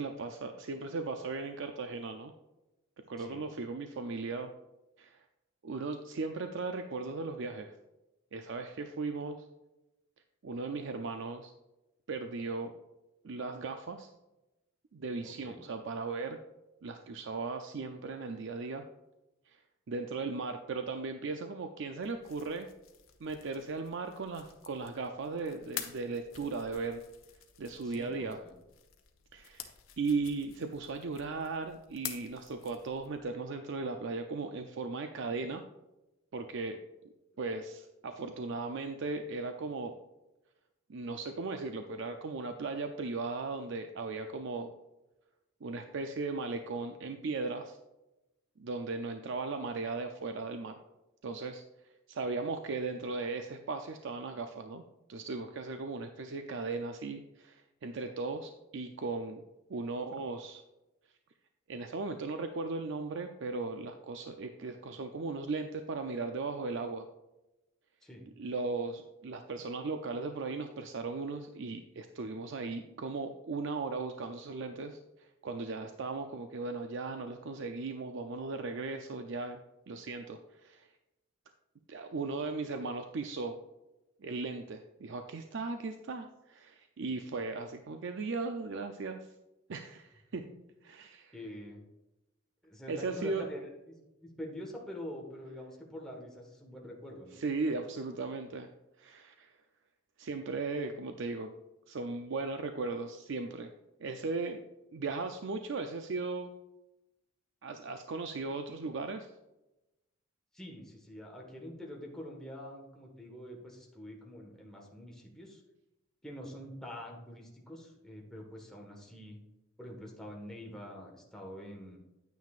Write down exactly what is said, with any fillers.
la pasa, siempre se pasa bien en Cartagena, ¿no? Recuerdo cuando Sí. fui con mi familia, uno siempre trae recuerdos de los viajes. Esa vez que fuimos, uno de mis hermanos perdió las gafas de visión, o sea, para ver las que usaba siempre en el día a día dentro del mar, pero también pienso como, ¿quién se le ocurre meterse al mar con las, con las gafas de, de de lectura, de ver, de su día a Sí, día? total. Y se puso a llorar y nos tocó a todos meternos dentro de la playa como en forma de cadena, porque pues afortunadamente era como, no sé cómo decirlo, pero era como una playa privada donde había como una especie de malecón en piedras donde no entraba la marea de afuera del mar. Entonces sabíamos que dentro de ese espacio estaban las gafas, ¿no? Entonces tuvimos que hacer como una especie de cadena así entre todos y con unos, en ese momento no recuerdo el nombre, pero las cosas eh, que son como unos lentes para mirar debajo del agua. Sí. Los, las personas locales de por ahí nos prestaron unos y estuvimos ahí como una hora buscando esos lentes cuando ya estábamos como que, bueno, ya no los conseguimos, vámonos de regreso, ya, lo siento. Ya uno de mis hermanos pisó el lente, dijo, aquí está, aquí está. Y fue así como que, Dios, gracias. Eh, esa Ese ha anécdota sido, también es dis- dispendiosa, pero, pero digamos que por las risas es un buen recuerdo, ¿no? sí, absolutamente. Siempre, como te digo, son buenos recuerdos, siempre. Ese, ¿viajas mucho? ¿Ese ha sido, has, has conocido otros lugares? Sí, sí, sí. a- Aquí en el interior de Colombia, como te digo, eh, pues estuve como en, en más municipios que no son tan turísticos, eh, pero pues aún así, por ejemplo, he estado en Neiva, he estado en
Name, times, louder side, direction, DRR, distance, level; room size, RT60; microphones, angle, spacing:
voice 1, 0.0-2.3 3.1-4.5 5.0-5.2 5.6-7.7 8.3-9.5 10.4-11.5 12.1-12.8 13.2-14.1 14.9-16.4 16.8-18.8 19.5-19.6 19.9-22.7 23.2-27.0 27.6-28.4 29.3-29.7 30.0-35.6 36.3-36.8 37.4-39.9 40.9-44.7 45.6-47.8 48.6-50.8 51.2-51.6 52.1-54.8 55.1-59.4 59.7-60.6 61.7-67.1 68.4-79.6 79.9-80.9 81.9-83.6 84.2-89.2 89.7-90.4 90.9-91.3 92.9-93.4 97.4-98.7 99.0-99.5 100.2-101.5 101.9-103.7 104.0-104.6 104.9-106.5 107.6-109.3, right 3 dB, 65° right, 6 dB, 0.5 m, -37 dB
voice 2, 15.2-15.6 27.8-28.5 68.0-68.3 90.3-90.4 91.3-91.8 92.6-93.7 94.2-97.4 110.5-115.6 116.2-119.4 119.8-122.0, equal, 5° left, -2 dB, 1.4 m, -45 dB
sound 1, 22.0-33.2, left 10 dB, 85° left, 0.9 m, -49 dB
9.3 x 9.2 x 2.5 m, 0.98 s
head